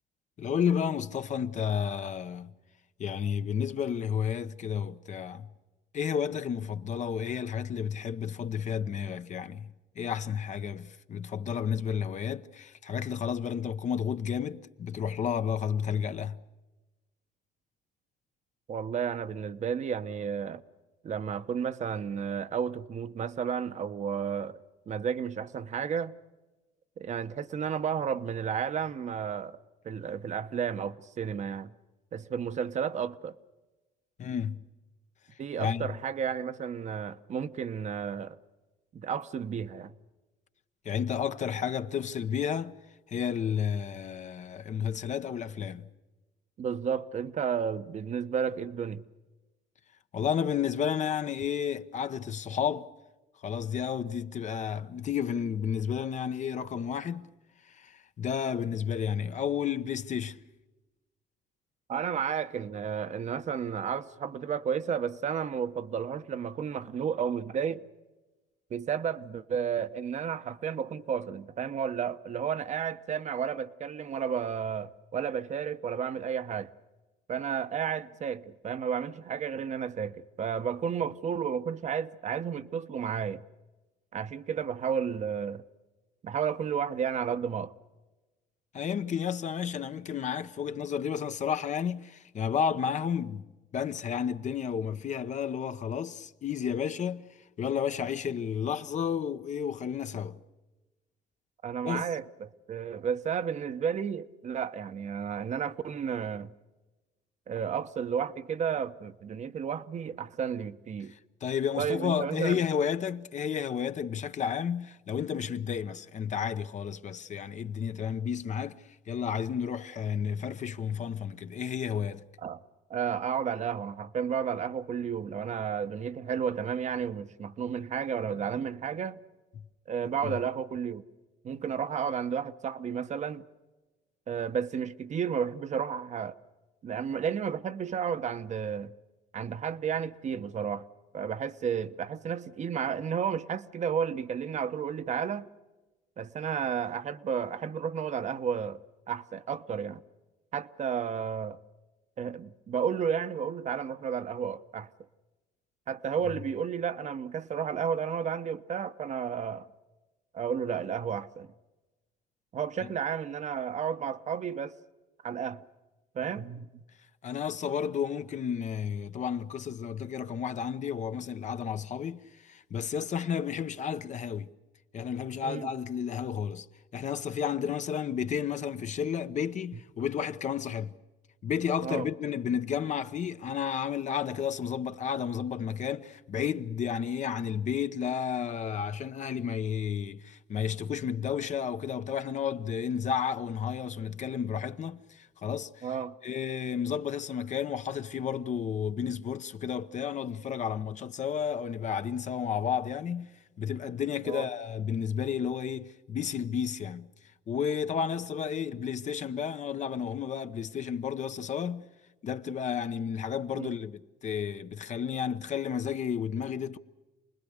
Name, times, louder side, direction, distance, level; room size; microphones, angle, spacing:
voice 1, 0.4-2.5 3.0-5.5 5.9-16.4 34.2-34.6 35.6-35.9 40.8-42.8 43.1-45.9 50.1-52.9 53.4-57.3 57.6-60.4 88.7-93.5 93.7-97.2 97.6-100.4 101.8-102.1 111.1-122.2 130.2-130.4 162.8-162.9 167.2-174.5 174.9-176.7 176.9-180.9 181.4-196.0 196.2-207.1 207.5-211.8 212.2-216.8, left 8 dB, 45° left, 1.0 m, -32 dB
voice 2, 18.7-20.6 21.0-24.6 24.9-26.1 27.0-29.6 29.8-31.7 32.1-33.3 35.4-38.4 38.9-39.9 46.6-49.0 61.9-67.8 68.7-76.7 77.3-83.4 84.1-85.6 86.2-87.7 101.6-106.5 107.5-111.1 111.8-112.6 122.4-122.6 122.9-129.2 129.9-131.0 131.4-133.4 134.3-136.4 136.8-138.9 139.3-140.9 141.1-145.5 146.2-150.0 150.5-151.6 152.2-154.9 155.9-159.7 160.3-161.5 162.5-164.7 165.2-165.6 166.1-166.8 175.4-175.7 181.8-182.1 195.8-196.1 204.2-204.5 213.5-213.7, right 7 dB, 45° right, 1.1 m, -32 dB
28.5 x 20.5 x 6.6 m
cardioid pair, 110°, 17 cm